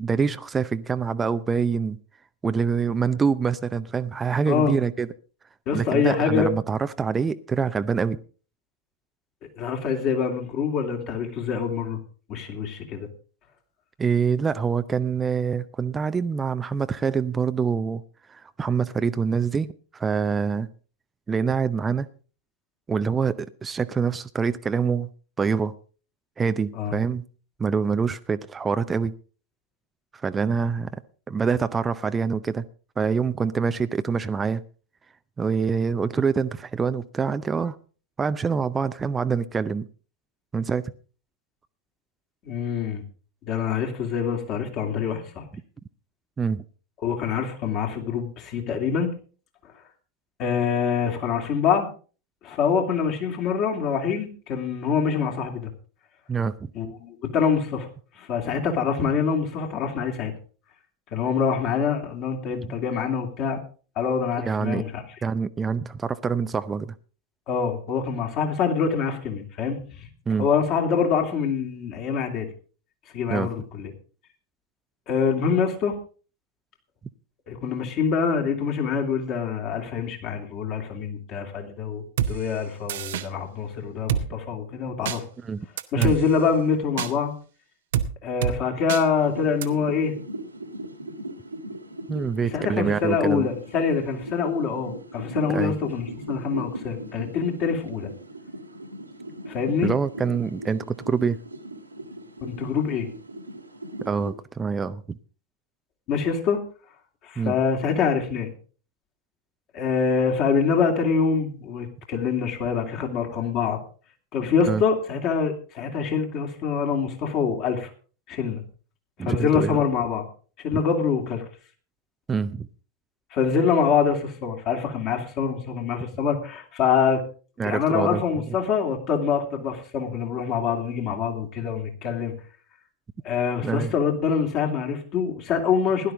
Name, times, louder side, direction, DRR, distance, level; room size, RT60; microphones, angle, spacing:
voice 1, 0.0-2.0 2.4-5.1 5.7-8.2 14.0-18.0 18.3-20.7 21.3-22.1 22.9-25.1 25.4-25.7 26.4-27.2 27.6-29.1 30.1-31.0 31.3-32.6 33.0-34.6 35.4-37.8 38.2-39.9 40.5-40.9 46.4-46.6 56.3-56.7 64.4-64.9 65.2-66.9 70.3-70.5 73.3-73.5 85.4-85.7 86.0-86.1 92.1-93.5 95.5-95.7 99.8-101.4 104.0-105.2 107.4-107.6 114.7-114.8 119.2-119.8 120.7-120.8 122.3-122.7 127.6-128.2 133.6-133.9, right 5 dB, 15° right, 12 dB, 0.6 m, -25 dB
voice 2, 5.7-6.5 9.6-12.0 12.3-13.1 26.7-27.0 42.4-43.0 43.5-45.5 47.0-49.1 50.4-51.9 52.4-55.7 56.7-57.9 58.2-60.3 61.1-63.6 64.0-65.0 67.5-70.1 70.4-72.5 73.1-73.9 75.1-75.9 77.5-85.2 85.9-87.3 88.2-90.1 92.5-98.1 99.5-99.9 102.4-103.1 106.1-106.6 107.2-108.5 109.7-113.8 114.3-117.9 118.3-118.6 119.2-120.2 120.6-121.4 123.3-127.2 127.6-132.3 133.2-136.1, left 6 dB, 40° left, 3 dB, 2.9 m, -25 dB
Drum kit, 82.2-82.3 82.9-83.3 84.1-84.2 85.1-85.2 85.8-86.2 87.0-87.1 87.9-88.1 88.4-88.6 88.9-89.0 89.6-89.7, right 9 dB, 55° right, 0.9 m, -25 dB
sound 1, 89.2-104.3, right 1 dB, 85° right, 1.9 m, -38 dB
16.0 x 11.5 x 3.7 m, 0.38 s
figure-of-eight pair, 90°, 0 cm